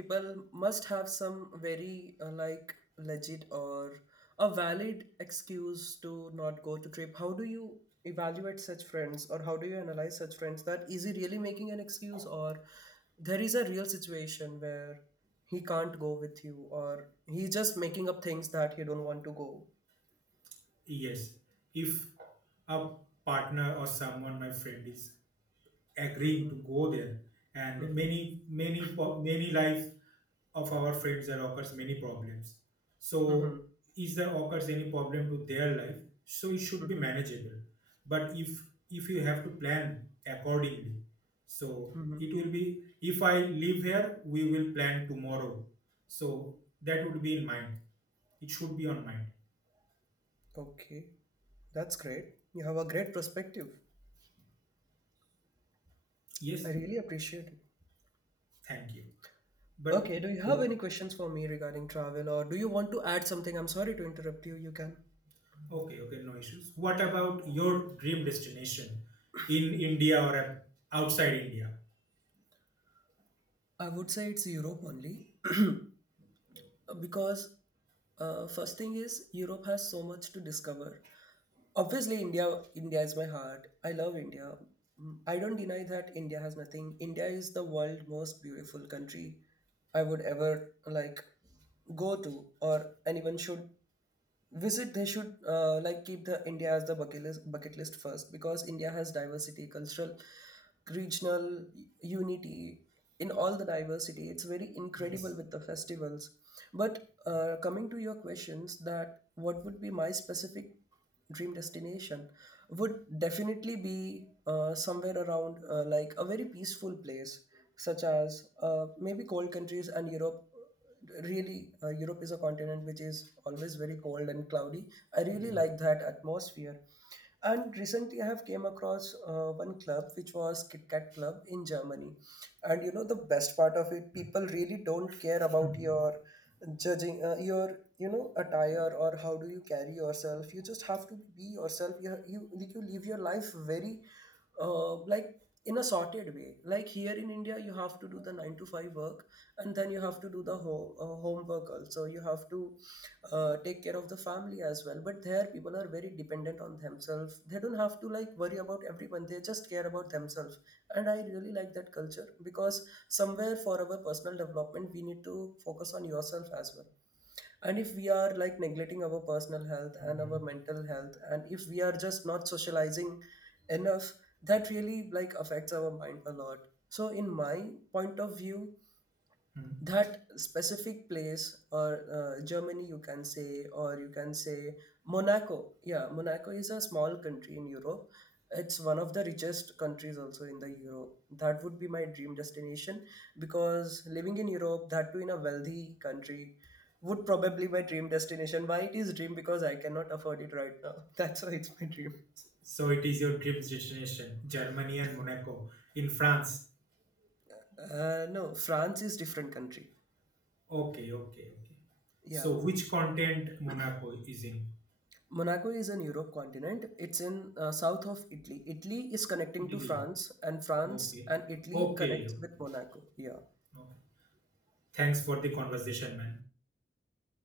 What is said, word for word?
People must have some very uh, like legit or a valid excuse to not go to trip. How do you evaluate such friends, or how do you analyze such friends? That is he really making an excuse, or there is a real situation where he can't go with you, or he's just making up things that he don't want to go? Yes, if a partner or someone, my friend, is agreeing to go there, and Mhm. many, many, po- many life of our friends there occurs many problems. So, Mhm. is there occurs any problem to their life? So it should be Mhm. manageable. But if if you have to plan accordingly, so Mhm. it will be if I live here, we will plan tomorrow. So that would be in mind. It should be on mind. Okay, that's great. You have a great perspective. I Yes, really appreciate it. thank you. But Okay, do you have any oh, questions for me regarding travel, or do you want to add something? I'm sorry to interrupt you. You can. okay, okay, no issues. What about your dream destination in India or uh, outside India? I would say it's Europe only. Because uh, first thing is Europe has so much to discover. Obviously, India, India is my heart. I love India. Mm, I don't deny that India has nothing. India is the world most beautiful country I would ever like go to, or anyone should visit. They should uh, like keep the India as the bucket list, bucket list first, because India has diversity, cultural, regional unity. In all the diversity, it's very incredible Yes. with the festivals. But uh, coming to your questions, that what would be my specific dream destination, would definitely be uh, somewhere around uh, like a very peaceful place, such as uh, maybe cold countries. And Europe, really, uh, Europe is a continent which is always very cold and cloudy. I really like that atmosphere. And recently I have came across uh, one club which was Kit Kat Club in Germany. And you know the best part of it, people really don't care about your judging uh, your you know attire or how do you carry yourself. You just have to be yourself. You you, you live your life very uh, like in a sorted way. Like here in India, you have to do the nine to five work, and then you have to do the home uh, homework also. You have to uh, take care of the family as well. But there, people are very dependent on themselves. They don't have to like worry about everyone. They just care about themselves, and I really like that culture, because somewhere for our personal development, we need to focus on yourself as well. And if we are like neglecting our personal health and our mental health, and if we are just not socializing enough, that really like affects our mind a lot. So in my point of view, Hmm. that specific place, or uh, Germany you can say, or you can say Monaco. Yeah, Monaco is a small country in Europe. It's one of the richest countries also in the Europe. That would be my dream destination, because living in Europe, that too in a wealthy country, would probably my dream destination. Why it is dream? Because I cannot afford it right now. That's why it's my dream. So it is your dream destination, Germany and Monaco in France. Uh, no, France is different country. Okay, okay, okay. Yeah. So which continent Monaco is in? Monaco is an Europe continent. It's in uh, south of Italy. Italy is connecting to Italy. France, and France Okay. and Italy Okay. connects with Monaco. Yeah. Okay. Thanks for the conversation, man.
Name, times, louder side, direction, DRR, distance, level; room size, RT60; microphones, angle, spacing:
voice 1, 0.0-2.6 3.0-4.0 4.4-7.8 8.0-15.0 15.5-19.6 26.2-26.5 27.8-28.1 28.8-28.9 33.3-33.6 36.8-37.1 41.9-42.2 50.5-51.1 51.7-52.2 52.5-53.7 56.6-57.5 59.2-59.3 59.9-65.0 69.3-69.5 73.8-75.8 76.9-77.5 78.2-81.3 81.7-84.6 85.0-89.3 89.9-91.1 91.9-93.6 94.5-102.7 103.2-107.0 107.2-109.1 109.4-110.7 111.3-120.7 121.0-126.8 127.0-145.3 145.7-166.9 167.4-174.1 174.4-176.6 176.9-178.7 179.8-191.1 191.4-196.5 197.0-202.1 205.0-205.1 207.5-209.9 212.2-212.5 213.7-213.9 215.3-223.4, right 1 dB, 20° right, 6 dB, 1.2 m, -36 dB
voice 2, 20.9-21.3 21.7-22.3 22.7-22.9 23.3-25.1 26.0-27.1 27.5-29.9 30.5-32.4 33.0-33.5 34.0-36.0 36.3-37.6 38.1-38.6 38.9-40.0 40.2-40.9 41.5-45.6 46.1-46.5 46.8-47.7 48.4-49.3 56.4-56.7 58.6-59.0 59.8-60.0 60.5-60.6 65.6-69.0 69.5-70.6 70.9-71.7 76.5-76.7 105.0-105.2 135.6-135.7 170.0-170.4 179.5-179.8 202.6-206.6 210.7-211.6 212.3-214.7 219.7-219.9 220.8-221.3 221.7-222.3 223.7-223.9 224.9-226.4, right 2 dB, 65° right, -1 dB, 3.7 m, -34 dB
16.5 x 13.0 x 2.4 m, 0.37 s
head